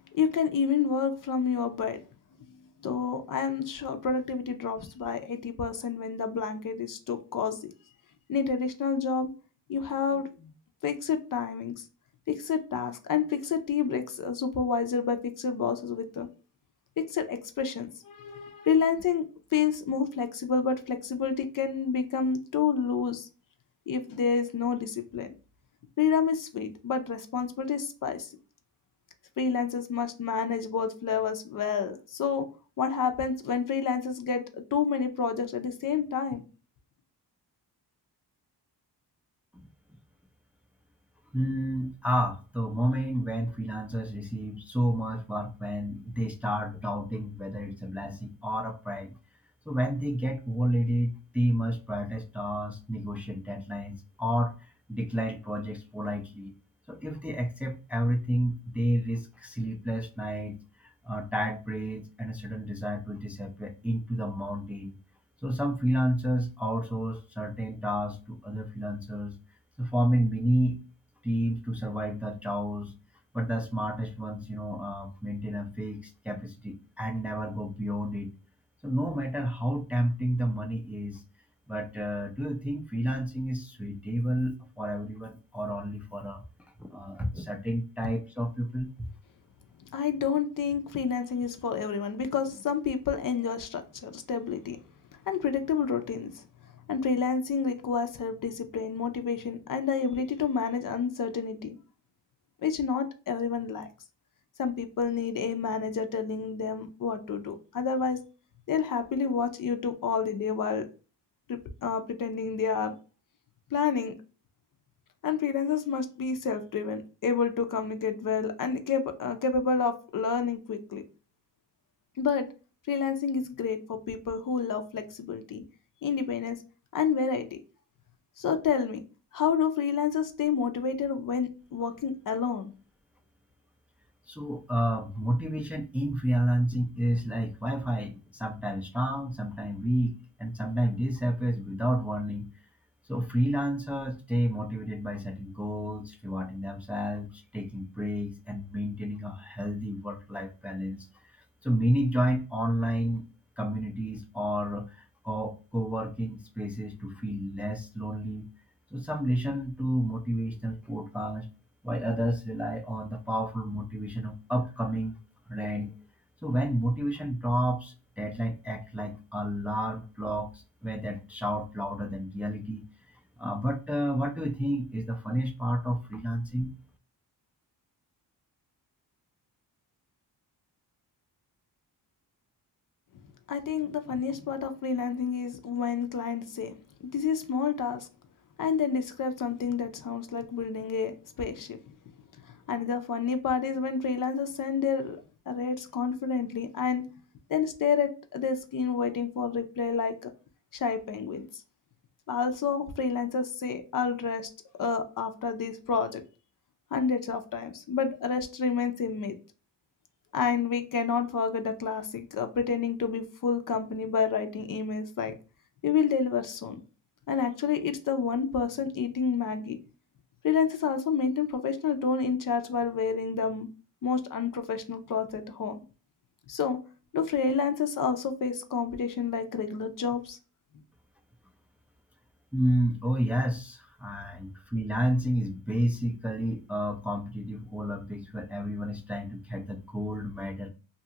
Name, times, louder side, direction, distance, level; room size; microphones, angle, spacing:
voice 1, 0.1-2.0 2.8-7.7 8.3-9.3 9.7-10.5 10.8-11.8 12.3-16.3 17.0-19.2 19.5-23.3 23.9-25.3 26.0-28.3 29.4-32.5 32.8-36.4 89.9-94.8 95.3-96.4 96.9-101.8 102.6-103.9 104.6-108.2 108.7-110.9 111.5-112.9 113.7-114.1 115.2-121.0 122.2-122.5 122.9-125.6 126.0-126.6 126.9-127.6 128.4-129.0 129.3-132.7 183.5-186.8 187.1-188.1 188.6-191.8 192.7-195.2 195.5-197.0 197.5-200.3 200.7-201.4 202.3-204.5 204.8-206.2 206.9-209.3 210.3-215.3 215.8-216.8 217.3-219.8 220.4-223.7 224.0-225.8 226.5-226.8 227.1-230.4, left 6 dB, 50° left, 0.5 m, -29 dB
voice 2, 41.3-49.2 49.7-54.5 54.9-56.6 56.9-65.0 65.4-69.4 69.8-70.8 71.2-72.9 73.3-78.3 78.8-81.2 81.7-86.4 86.8-89.1 134.3-142.5 143.1-151.1 151.3-153.3 153.6-158.5 158.9-161.5 161.8-165.2 165.5-165.9 166.4-172.8 173.4-176.7 232.5-240.7, equal, 5° right, 0.4 m, -30 dB
2.7 x 2.3 x 2.7 m
cardioid pair, 90°, 41 cm